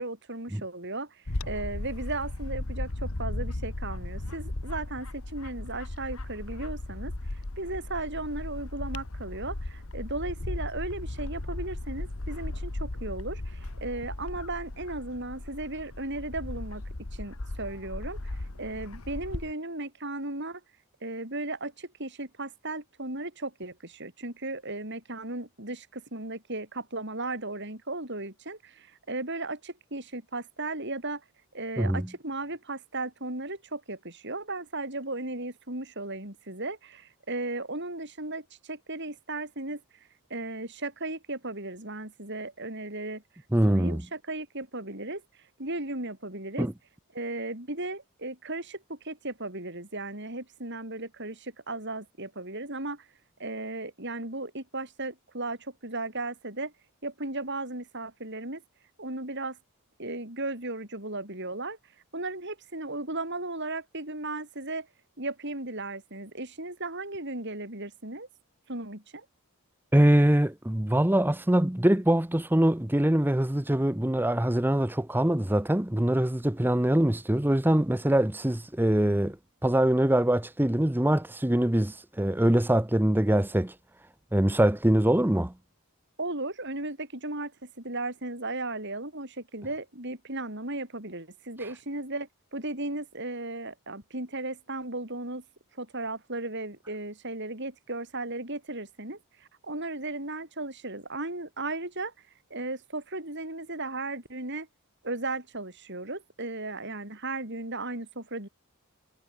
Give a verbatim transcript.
oturmuş oluyor. Eee, ve bize aslında yapacak çok fazla bir şey kalmıyor. Siz zaten seçimlerinizi aşağı yukarı biliyorsanız bize sadece onları uygulamak kalıyor. E, dolayısıyla öyle bir şey yapabilirseniz bizim için çok iyi olur. E, ama ben en azından size bir öneride bulunmak için söylüyorum. E, benim düğünüm mekanına e, böyle açık yeşil pastel tonları çok yakışıyor. Çünkü e, mekanın dış kısmındaki kaplamalar da o renk olduğu için e, böyle açık yeşil pastel ya da Hı e, hı. açık mavi pastel tonları çok yakışıyor. Ben sadece bu öneriyi sunmuş olayım size. E, onun dışında çiçekleri isterseniz e, şakayık yapabiliriz. Ben size önerileri sunayım. Hımm. Şakayık yapabiliriz, lilyum yapabiliriz. E, bir de e, karışık buket yapabiliriz. Yani hepsinden böyle karışık az az yapabiliriz. Ama e, yani bu ilk başta kulağa çok güzel gelse de yapınca bazı misafirlerimiz onu biraz e, göz yorucu bulabiliyorlar. Bunların hepsini uygulamalı olarak bir gün ben size yapayım dilerseniz. Eşinizle hangi gün gelebilirsiniz sunum için? Eee, valla aslında direkt bu hafta sonu gelelim ve hızlıca bu- bunlar Haziran'a da çok kalmadı zaten. Bunları hızlıca planlayalım istiyoruz. O yüzden mesela siz eee pazar günleri galiba açık değildiniz. Cumartesi günü biz eee, öğle saatlerinde gelsek eee, müsaitliğiniz olur mu? Olur. Önümüzdeki cumartesi dilerseniz ayarlayalım. O şekilde bir planlama yapabiliriz. Siz de eşinizle bu dediğiniz e, ya Pinterest'ten bulduğunuz fotoğrafları ve e, şeyleri get görselleri getirirseniz onlar üzerinden çalışırız. Aynı ayrıca e, sofra düzenimizi de her düğüne özel çalışıyoruz. E, yani her düğünde aynı sofra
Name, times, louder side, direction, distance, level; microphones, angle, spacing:
voice 1, 0.0-16.8 17.1-18.2 18.6-20.6 21.0-31.2 31.5-39.8 40.3-43.2 43.6-45.2 45.6-46.7 47.1-53.1 53.4-56.7 57.0-58.6 59.0-59.6 60.0-61.8 62.1-64.9 65.2-68.3 68.7-69.3 86.2-95.4 95.8-102.1 102.5-104.7 105.0-108.5, right 2 dB, 50° right, 8.0 m, -36 dB
Bird / Wind, 1.3-19.5, left 2 dB, 75° left, 1.6 m, -36 dB
voice 2, 31.8-32.1 43.5-44.0 46.6-46.7 69.9-79.4 79.6-83.7 84.3-85.5, right 1 dB, 10° right, 0.7 m, -23 dB
head